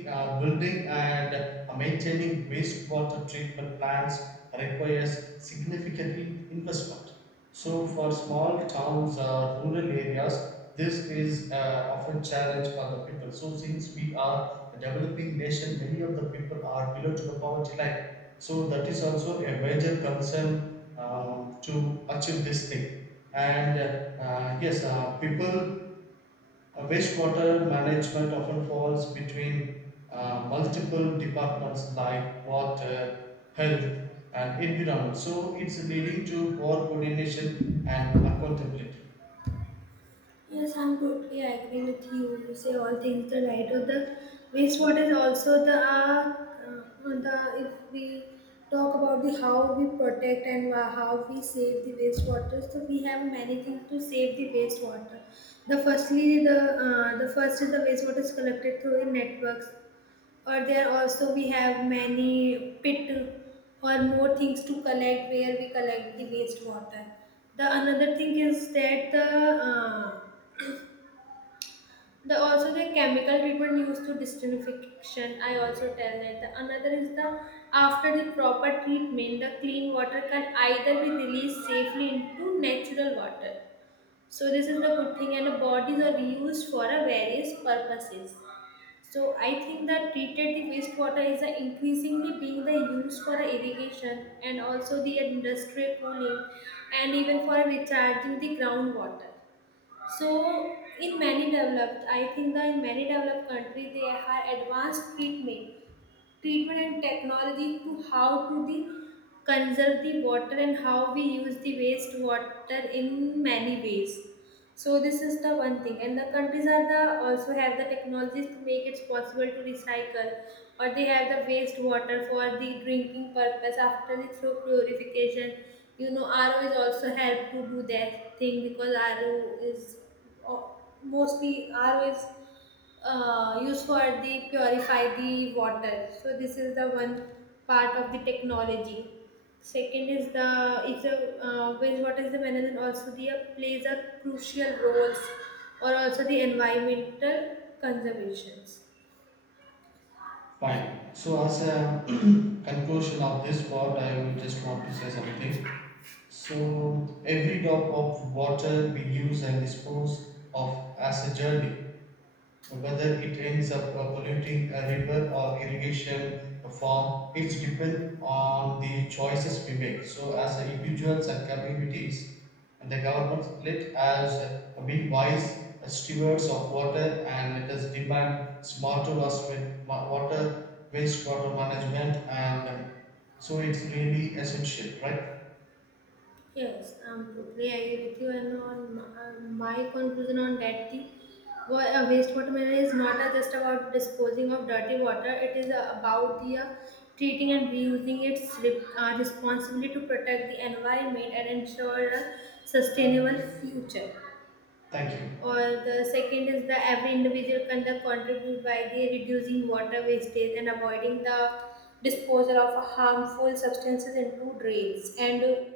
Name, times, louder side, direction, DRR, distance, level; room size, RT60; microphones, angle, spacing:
voice 1, 0.0-4.2 4.5-7.0 7.5-10.4 10.8-14.4 14.7-18.0 18.4-20.7 21.0-22.9 23.3-25.7 26.7-29.7 30.1-33.1 33.5-33.9 34.3-37.6 37.9-38.9 150.6-155.7 156.3-160.2 160.5-161.7 162.7-166.4 166.6-172.2 172.8-174.5 174.8-175.5 175.8-180.5 180.9-182.9 183.4-185.3 204.9-205.4, right 1 dB, 40° right, 0 dB, 1.7 m, -29 dB
voice 2, 37.8-38.3 39.4-39.5 40.5-44.1 44.5-46.3 46.6-48.2 48.7-55.0 55.7-59.6 60.5-63.3 63.8-67.0 67.6-70.2 70.6-70.7 71.3-71.4 72.2-74.7 75.0-77.4 77.7-83.5 84.3-88.7 89.1-99.1 100.0-105.6 106.4-108.8 109.5-114.0 114.8-118.8 119.1-120.3 120.8-125.5 126.0-128.1 128.4-129.8 130.4-130.6 131.0-132.2 133.0-137.2 137.7-139.0 139.7-144.0 144.2-147.4 147.8-148.5 150.2-150.4 154.6-155.8 156.1-156.2 156.4-156.6 182.4-182.6 186.6-191.0 191.5-196.7 197.2-202.2 202.7-204.3 205.4-211.5 212.0-215.6, right 1 dB, 60° right, 5 dB, 1.0 m, -28 dB
9.5 x 4.9 x 5.8 m, 1.0 s
head